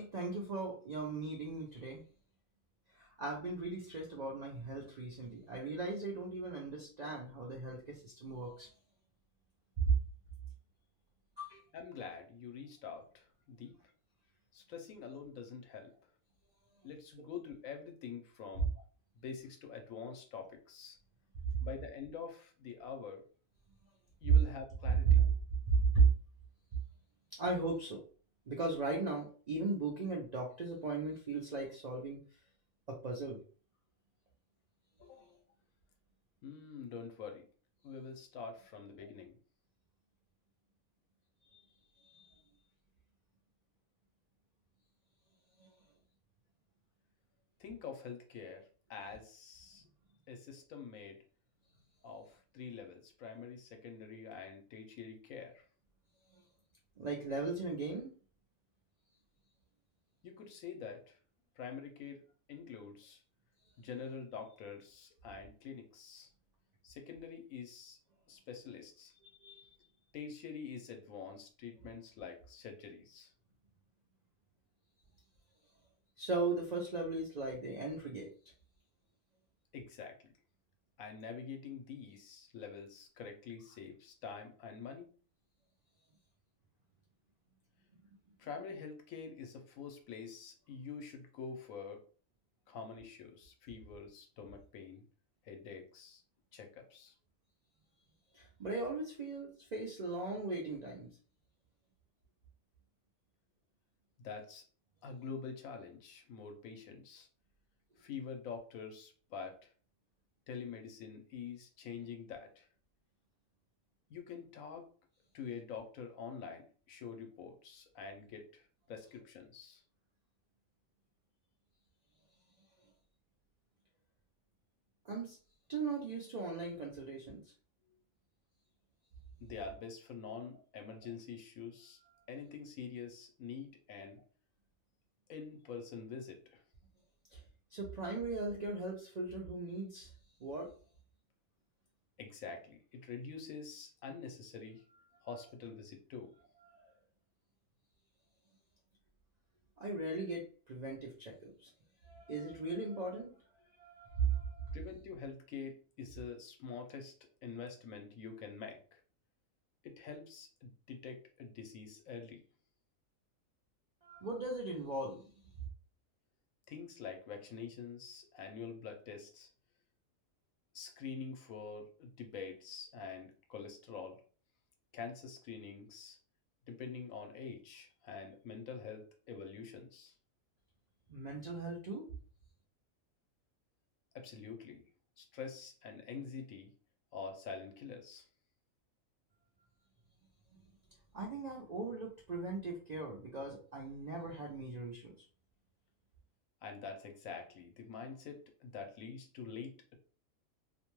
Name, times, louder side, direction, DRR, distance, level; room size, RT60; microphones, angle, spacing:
voice 1, 0.0-2.0 3.0-8.7 9.8-9.9 11.4-11.6 24.8-25.2 25.7-26.0 27.3-28.0 28.5-32.2 32.9-33.4 41.5-41.6 42.0-42.3 45.6-45.7 57.0-58.1 69.4-69.7 76.2-78.3 98.3-101.1 125.1-125.4 125.7-127.4 137.3-137.4 137.7-140.1 140.4-140.7 146.7-146.9 149.8-151.7 152.0-153.3 153.8-154.8 164.0-165.2 181.1-182.1 191.1-195.2, right 4 dB, 65° right, -1 dB, 0.4 m, -37 dB
voice 2, 11.7-13.8 14.5-15.9 16.8-18.7 19.2-21.0 21.6-23.2 24.2-25.2 35.0-35.4 36.4-37.5 37.8-39.4 47.6-49.8 50.3-51.2 52.0-55.6 60.2-61.2 61.6-62.2 62.5-63.2 63.8-66.3 66.8-68.0 68.3-69.1 70.1-73.3 79.7-80.3 81.0-85.1 88.4-92.0 92.7-95.0 95.4-96.2 96.5-97.1 104.2-104.6 105.0-107.3 108.0-109.7 110.5-112.7 114.1-114.9 115.3-119.8 129.4-132.0 132.3-134.2 135.3-136.6 138.5-138.6 142.2-144.8 145.2-146.3 154.7-157.1 157.4-159.0 159.8-162.4 166.7-169.5 170.7-174.2 174.9-176.2 176.7-180.1 184.1-184.8 185.2-186.7 187.1-188.3 196.6-200.0, left 6 dB, 80° left, 5 dB, 1.0 m, -46 dB
2.5 x 2.1 x 3.0 m, 0.40 s
omnidirectional pair, 1.4 m